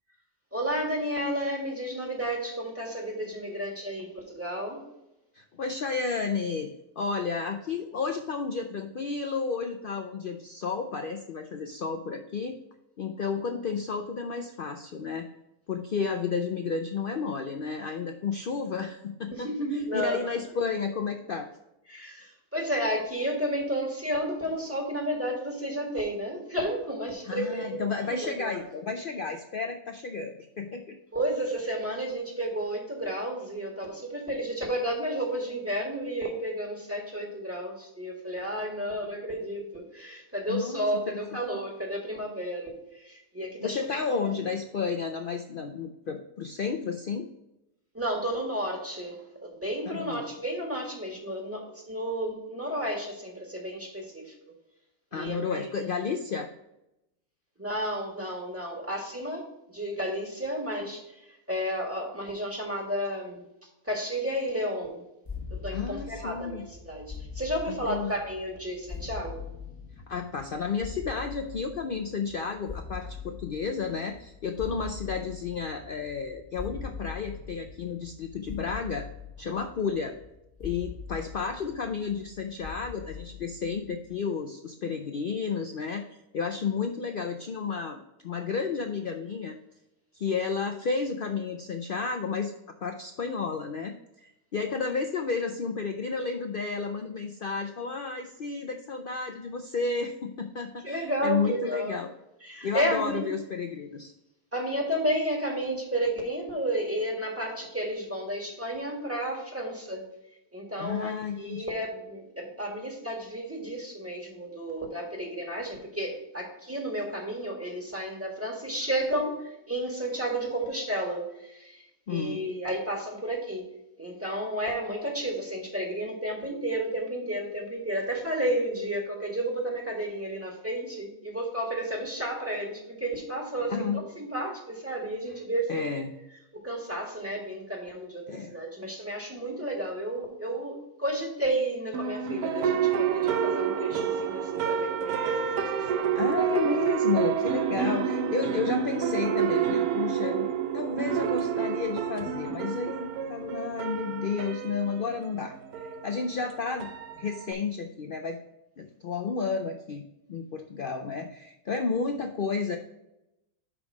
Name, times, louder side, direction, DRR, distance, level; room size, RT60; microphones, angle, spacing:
voice 1, 0.5-4.9 19.3-20.3 21.9-28.6 31.1-44.3 47.9-54.3 55.1-55.7 57.6-63.4 63.8-65.0 65.5-69.4 100.8-101.9 102.4-103.3 104.5-110.1 110.5-123.6 124.0-135.8 136.5-146.1, right 1 dB, 10° right, -1 dB, 1.7 m, -32 dB
voice 2, 5.3-6.7 7.0-12.6 13.0-15.3 15.7-21.5 27.2-31.0 40.5-41.2 43.6-47.3 49.9-50.3 55.1-56.5 65.7-66.7 67.7-68.1 70.1-79.1 79.4-80.1 80.6-86.1 86.3-89.6 90.1-92.5 92.8-102.1 102.6-104.1 110.8-111.7 122.1-122.4 133.7-134.0 135.7-136.1 138.3-138.5 146.1-150.5 150.7-156.9 157.2-158.4 158.8-162.8, left 5 dB, 75° left, 5 dB, 0.5 m, -32 dB
sound 1, 65.2-84.1, left 6 dB, 20° left, 1.0 m, -42 dB
sound 2, 141.9-157.5, right 8 dB, 80° right, 1.1 m, -29 dB
6.1 x 5.2 x 4.7 m, 0.88 s
omnidirectional pair, 1.6 m